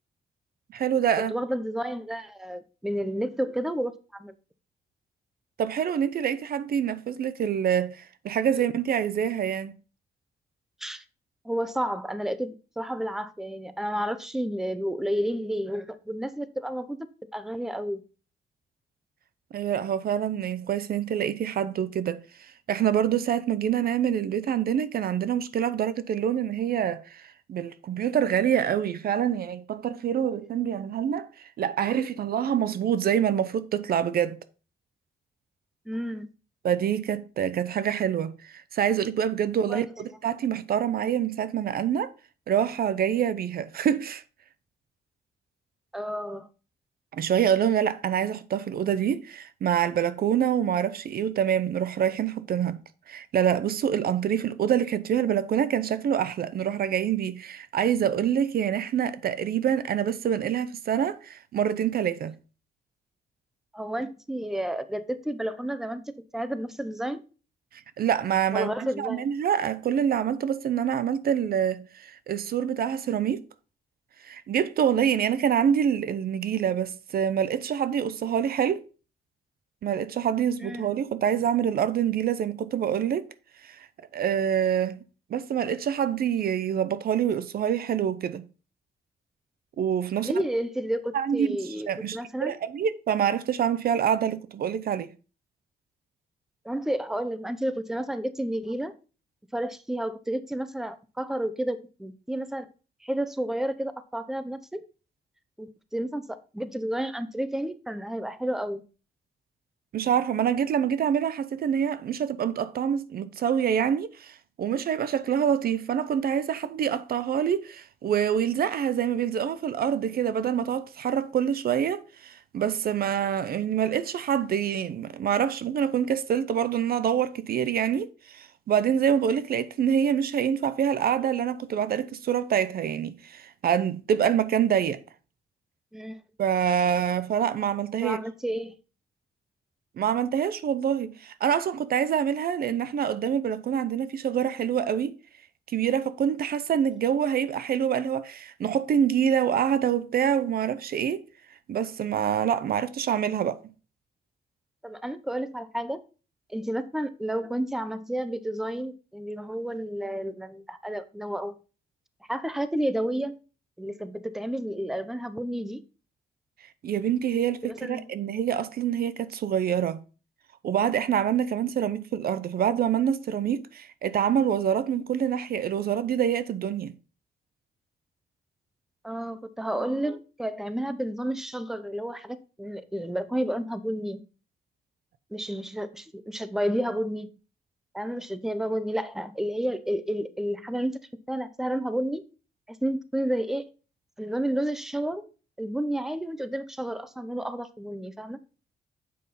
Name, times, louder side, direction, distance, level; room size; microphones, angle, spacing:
voice 1, 0.7-1.3 5.6-9.8 19.5-22.2 22.7-34.4 36.6-42.1 42.5-44.2 47.1-52.8 53.1-62.3 68.0-73.4 74.2-78.8 79.8-83.3 83.6-83.8 84.1-85.0 85.3-88.4 89.8-90.3 91.1-91.6 91.9-95.1 109.9-135.0 136.4-138.2 140.0-145.2 145.7-151.2 151.7-153.6 166.8-170.0 170.6-176.9, right 9 dB, 65° right, 0.6 m, -26 dB
voice 2, 1.3-4.3 8.5-8.6 10.8-11.0 11.4-18.0 35.9-36.3 39.7-40.0 45.9-46.5 63.7-67.2 68.5-69.3 80.6-80.9 90.2-92.6 94.2-94.3 96.6-98.9 99.5-102.7 103.0-104.8 105.6-108.8 135.9-136.2 138.0-138.8 154.8-156.0 156.5-161.5 162.3-163.4 163.8-165.8 167.6-168.1 179.0-184.2 185.3-187.3 187.9-191.0 191.3-192.2 192.7-193.6 194.2-195.3 195.6-198.4, right 1 dB, 5° right, 0.6 m, -31 dB
7.6 x 5.4 x 4.1 m
cardioid pair, 115°, 17 cm